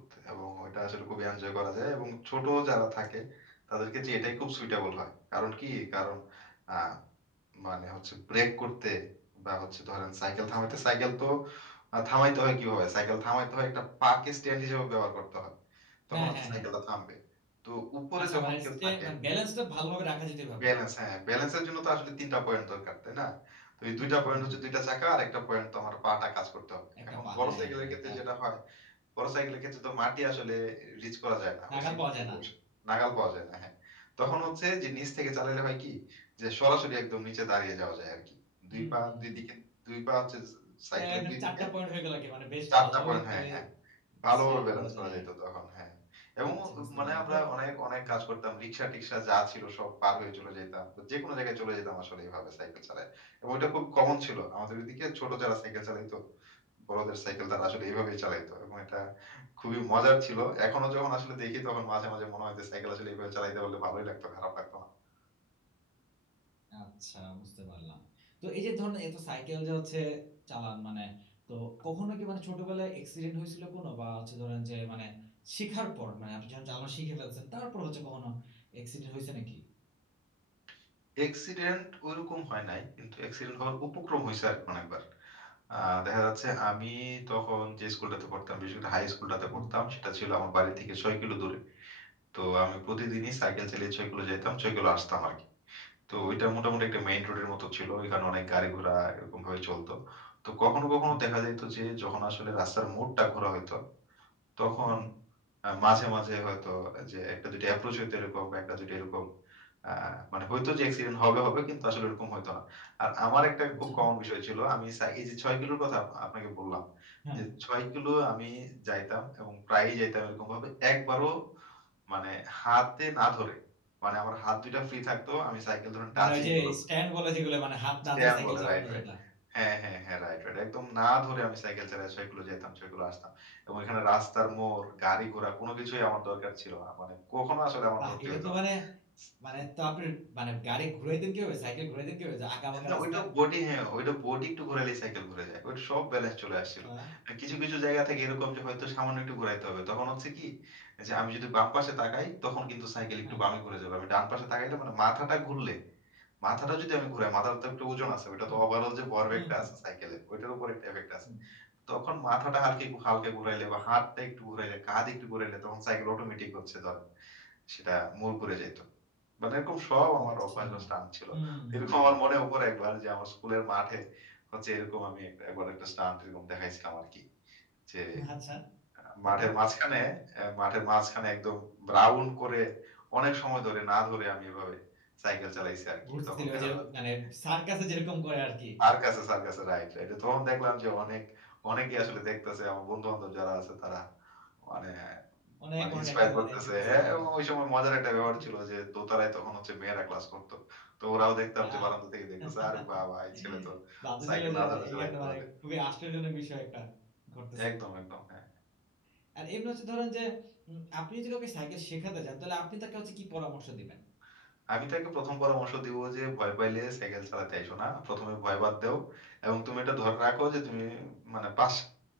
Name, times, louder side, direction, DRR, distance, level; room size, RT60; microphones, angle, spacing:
voice 1, 0.2-3.2 3.7-7.0 7.6-9.0 9.4-15.5 16.1-17.2 17.6-18.6 19.0-19.1 20.6-28.9 29.2-31.8 32.8-38.1 38.7-39.6 39.9-40.5 40.8-41.7 42.7-43.6 44.2-50.8 51.1-56.5 56.9-64.5 81.2-92.1 92.3-95.3 95.7-103.8 104.6-105.1 105.6-121.8 122.1-123.5 124.0-126.7 128.2-129.0 129.5-138.4 142.8-155.8 156.4-161.2 161.4-166.5 166.8-168.7 169.4-174.3 174.6-177.0 177.5-177.6 177.9-178.2 179.2-184.7 185.2-186.0 186.3-186.8 188.8-195.1 195.8-200.3 200.7-205.3 207.6-208.0 214.7-221.8, right 1 dB, 85° right, 0 dB, 1.2 m, -32 dB
voice 2, 10.4-10.7 16.1-16.6 18.2-20.7 24.0-24.4 27.0-27.7 28.0-28.2 31.7-32.4 38.7-39.4 41.0-43.6 44.4-45.3 46.4-47.4 48.0-48.2 57.3-57.4 66.7-68.0 68.4-70.2 70.5-71.1 71.5-75.2 75.4-79.6 89.5-89.7 104.9-105.0 113.9-114.0 117.2-117.5 126.1-129.1 138.0-138.8 139.4-143.2 146.8-147.1 153.2-153.4 158.5-158.6 159.3-159.6 161.2-161.4 170.2-170.3 170.6-170.9 171.3-171.9 178.1-178.6 179.3-179.5 186.0-188.8 195.6-196.8 201.6-201.9 202.4-202.5 203.3-203.7 204.0-206.9 207.3-207.8 209.3-210.3 210.7-214.0, right 1 dB, 35° right, -2 dB, 1.1 m, -37 dB
3.7 x 3.6 x 2.9 m, 0.44 s
head